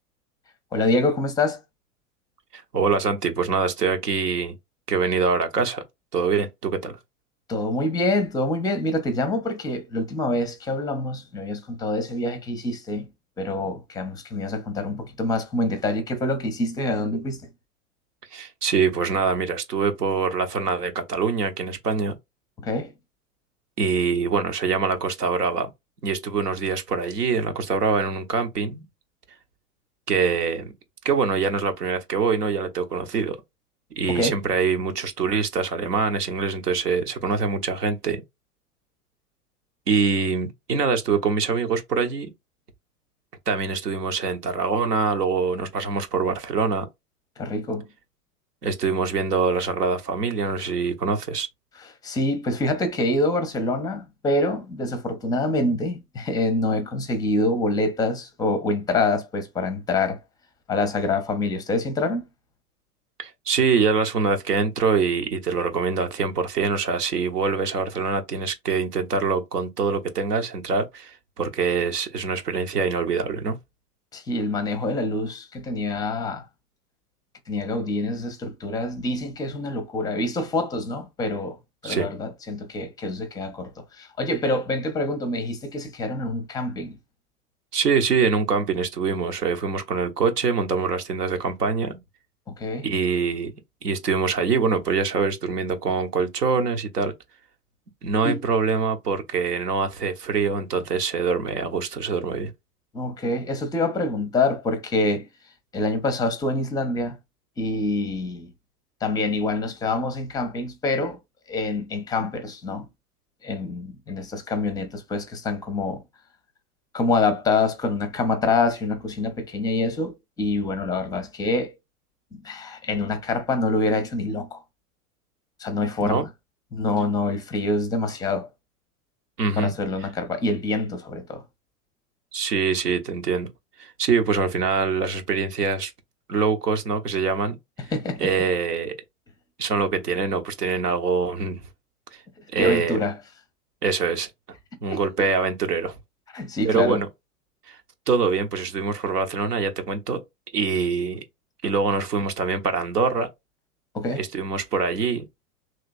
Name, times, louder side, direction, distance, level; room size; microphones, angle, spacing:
voice 1, 0.7-1.6 7.5-13.1 13.4-17.4 22.6-22.9 34.1-34.4 47.4-47.8 51.8-60.2 60.7-62.2 74.1-76.4 77.5-87.0 92.5-92.9 98.2-98.4 102.9-105.3 105.7-107.2 107.6-108.5 109.0-111.2 111.5-112.9 113.4-116.0 116.9-121.7 122.4-124.6 125.6-126.3 126.7-128.5 129.6-131.4 137.9-138.3 142.6-143.2 144.9-145.0 146.3-147.0 153.9-154.2, left 2 dB, 10° left, 0.6 m, -26 dB
voice 2, 2.5-4.5 4.9-5.8 6.1-7.0 18.3-22.1 23.8-25.7 26.0-28.8 30.1-30.7 31.0-33.4 34.0-38.2 39.9-42.3 43.5-46.9 48.6-51.5 63.2-73.6 81.8-82.1 87.7-92.0 92.8-93.5 93.8-97.1 98.0-102.5 126.0-126.3 129.4-129.7 132.3-133.5 133.8-135.9 136.3-137.6 138.2-138.9 139.6-141.6 142.5-143.0 143.8-144.3 144.8-145.9 146.6-147.1 147.7-147.8 148.1-150.2 150.5-151.2 151.6-153.3 154.2-155.2, right 5 dB, 80° right, 1.0 m, -24 dB
3.1 x 2.9 x 2.5 m
figure-of-eight pair, 100°, 46 cm